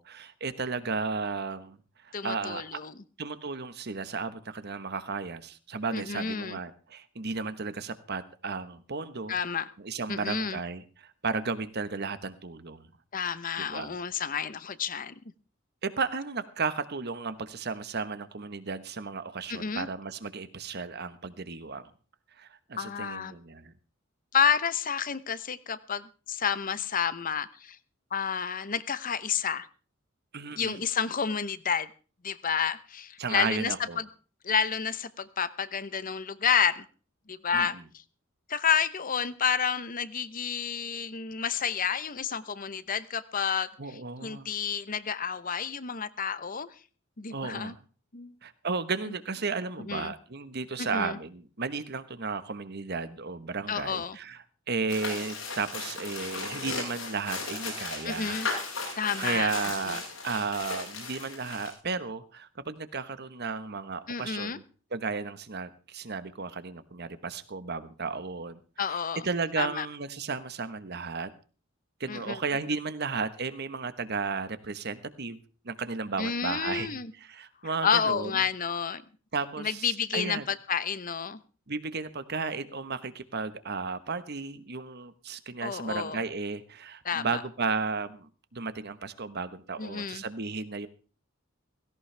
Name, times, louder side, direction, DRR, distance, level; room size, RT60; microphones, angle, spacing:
voice 1, 0.0-2.8 3.2-9.4 9.8-12.9 13.6-13.9 15.8-21.9 22.4-23.7 30.3-30.8 33.2-34.0 37.5-37.8 43.8-44.5 47.3-47.8 48.4-58.4 59.1-64.6 64.9-68.6 68.9-69.0 69.2-71.3 72.0-75.4 75.6-78.3 79.3-80.4 81.7-90.9, right 4 dB, 55° right, 13 dB, 1.2 m, -34 dB
voice 2, 2.1-2.9 5.9-6.6 9.3-9.7 10.1-10.6 13.1-15.2 19.5-19.9 22.8-23.4 24.3-27.8 28.1-29.7 30.6-31.9 32.2-34.1 34.4-36.9 37.3-37.8 38.5-46.7 47.2-47.7 48.1-48.4 49.8-50.1 50.8-51.2 53.7-54.2 58.0-58.5 59.0-59.5 59.9-60.0 64.1-64.6 68.8-69.3 69.6-69.9 72.1-72.4 76.2-77.1 77.8-79.0 79.6-81.4 85.6-86.2 87.0-87.4 89.8-90.2, left 7 dB, 45° left, 15 dB, 0.9 m, -30 dB
sound 1, 54.9-61.7, left 4 dB, 90° left, 7.8 m, -36 dB
17.0 x 16.5 x 3.4 m, 0.37 s
head